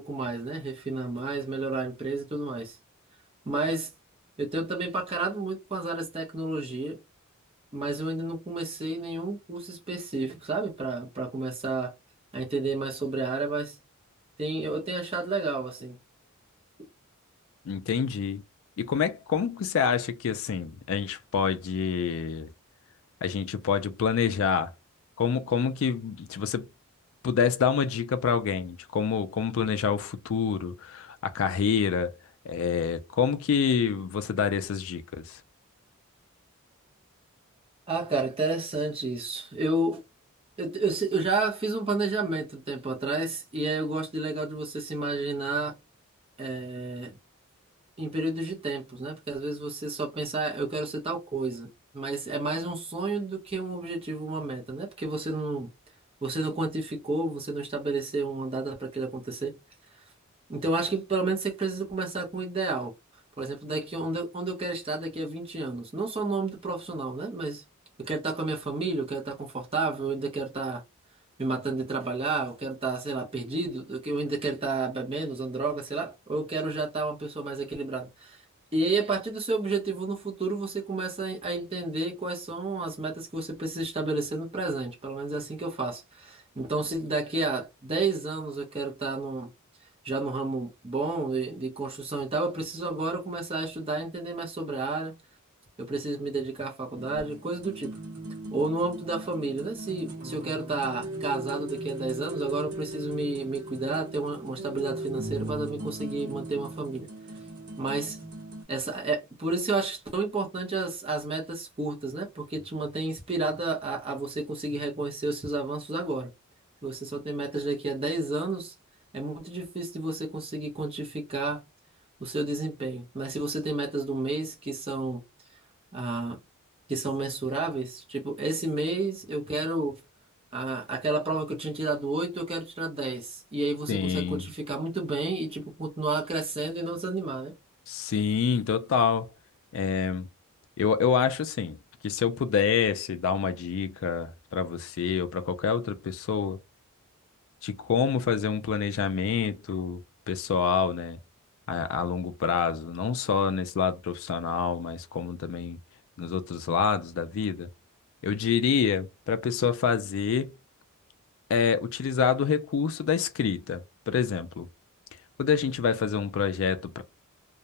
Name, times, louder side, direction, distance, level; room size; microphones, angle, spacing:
voice 1, 0.0-2.8 3.5-3.9 4.4-7.0 7.7-11.9 12.3-13.7 14.4-16.0 37.9-40.0 40.6-45.7 46.4-47.1 48.0-51.7 51.9-55.7 56.2-59.5 60.5-62.9 63.4-67.6 68.0-70.8 71.4-78.4 78.7-89.5 90.0-95.1 95.8-97.9 98.5-107.1 107.8-108.2 108.7-116.3 116.8-118.7 119.1-121.6 122.2-125.2 125.9-126.4 126.9-130.0 130.5-137.5, right 3 dB, 25° right, 0.7 m, -31 dB
voice 2, 17.7-18.4 18.8-22.5 23.2-24.7 25.2-26.7 27.2-32.1 32.5-35.4 133.9-134.4 137.9-139.3 139.7-140.3 140.8-141.8 142.0-146.6 147.6-150.0 150.3-151.2 151.7-155.8 156.2-157.7 158.2-160.5 161.5-164.7 165.4-167.0, left 6 dB, 65° left, 0.3 m, -27 dB
Upcoming Situation Guitar Background, 97.0-108.6, right 1 dB, 90° right, 0.9 m, -38 dB
2.3 x 2.1 x 2.8 m
head